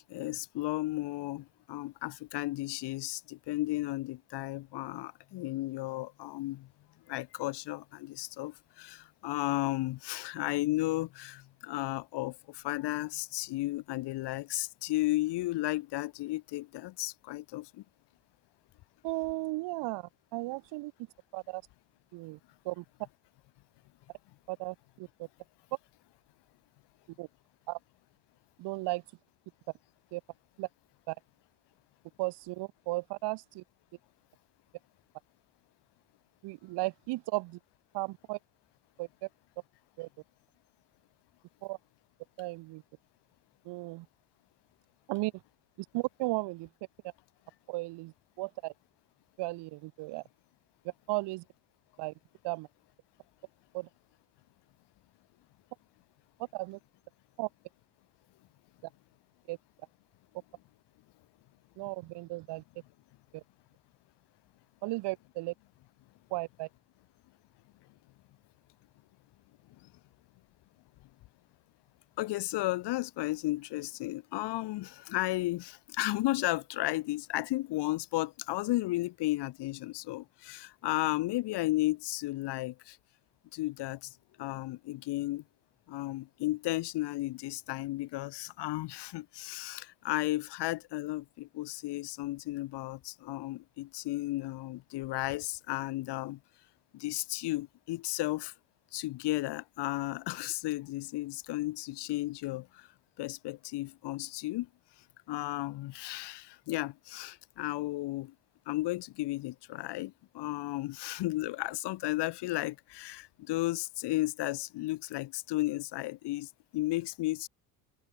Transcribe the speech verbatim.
explore more um, African dishes depending on the type uh, in your um, like culture and the stuff. Um, I know uh, of ofada stew and the likes. Do you like that? Do you take that quite often? Um, yeah, I actually eat a father's stew sometimes. I eat father's stew sometimes. But no, I don't like to cook by myself. I don't like to buy because you know for father's stew, they we like eat up the palm oil for a very long period of before the time we go. Mm. I mean, the smoking one with the pepper and palm oil is what I usually enjoy. I, I'm not always able to like do that myself. I just order. What I've noticed is that some vendors that get that offer, no vendors that get it. Always very selective before I buy. Okay, so that's quite interesting. Um, I I'm not sure I've tried this. I think once, but I wasn't really paying attention. So, um, maybe I need to like do that um again um intentionally this time because um I've had a lot of people say something about um eating um the rice and um the stew itself together. Uh, so they say it's going to change your perspective on stew. Um, yeah, I'll. I'm going to give it a try. Um, sometimes I feel like those things that looks like stone inside is it makes me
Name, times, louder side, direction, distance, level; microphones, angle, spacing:
voice 1, 0.1-6.7 7.1-17.8 69.8-69.9 72.2-83.0 83.5-84.1 84.4-85.4 85.9-96.4 96.9-98.5 98.9-102.9 103.2-104.7 105.3-108.3 108.7-117.5, left 18 dB, 65° left, 4.8 m, -34 dB
voice 2, 19.0-20.9 21.3-21.6 22.1-22.4 22.7-22.8 24.5-25.1 27.2-27.3 27.7-27.8 28.6-29.0 30.1-30.2 30.6-30.7 31.1-31.2 32.2-33.6 36.4-37.6 37.9-38.4 39.0-39.3 40.0-40.1 41.6-41.8 42.4-42.8 43.7-44.1 45.1-45.3 45.9-46.7 47.7-48.7 49.4-50.2 51.1-51.4 52.0-52.1 52.4-52.7 53.7-53.9 56.5-56.8 57.4-57.5 59.5-59.6 61.8-62.6 63.3-63.4 64.8-65.5 66.3-66.7, right 21 dB, 65° right, 1.9 m, -35 dB
hypercardioid pair, 75°, 45 cm